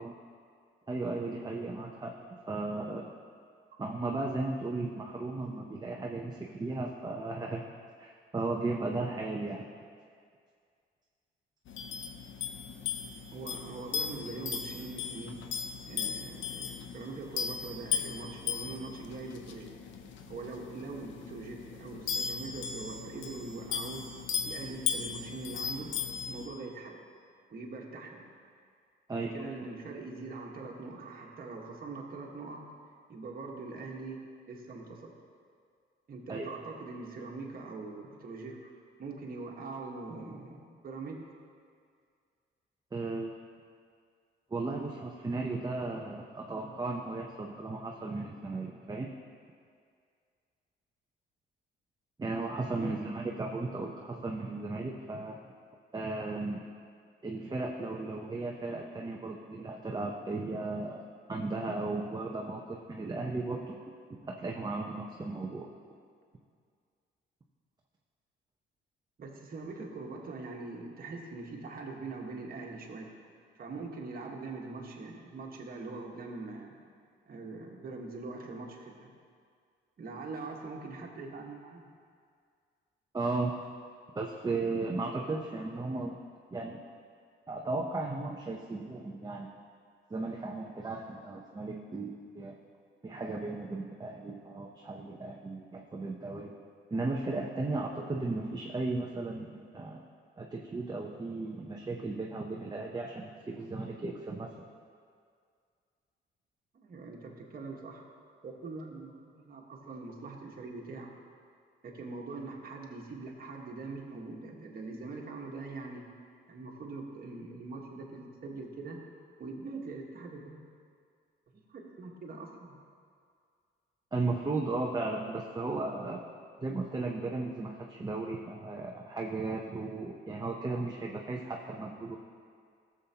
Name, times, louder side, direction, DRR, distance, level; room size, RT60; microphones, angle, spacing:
voice 1, 0.9-2.1 2.4-3.1 3.8-7.6 8.0-9.7 29.1-29.3 36.3-36.5 42.9-43.3 44.5-49.1 52.2-55.4 55.9-56.6 57.2-63.8 64.1-65.7 83.1-83.5 84.1-86.2 86.5-86.8 87.5-89.5 90.1-92.5 93.0-96.5 96.9-100.0 100.4-104.5 124.1-126.2 126.6-132.2, right 3 dB, 20° right, -1 dB, 0.7 m, -35 dB
sound 1, 11.7-26.5, left 7 dB, 75° left, 0.8 m, -37 dB
voice 2, 13.3-15.4 15.8-19.7 20.3-24.0 24.4-25.9 26.3-27.0 27.5-28.3 29.1-32.6 33.1-34.2 34.5-35.1 36.1-41.2 52.8-53.0 69.2-73.1 73.6-76.7 77.2-79.1 80.0-81.8 106.7-108.0 108.4-111.1 111.8-116.0 116.5-119.0 119.4-120.6 121.7-122.8, right 3 dB, 50° right, 0 dB, 1.5 m, -42 dB
14.0 x 7.2 x 2.9 m, 2.2 s
cardioid pair, 90°, 20 cm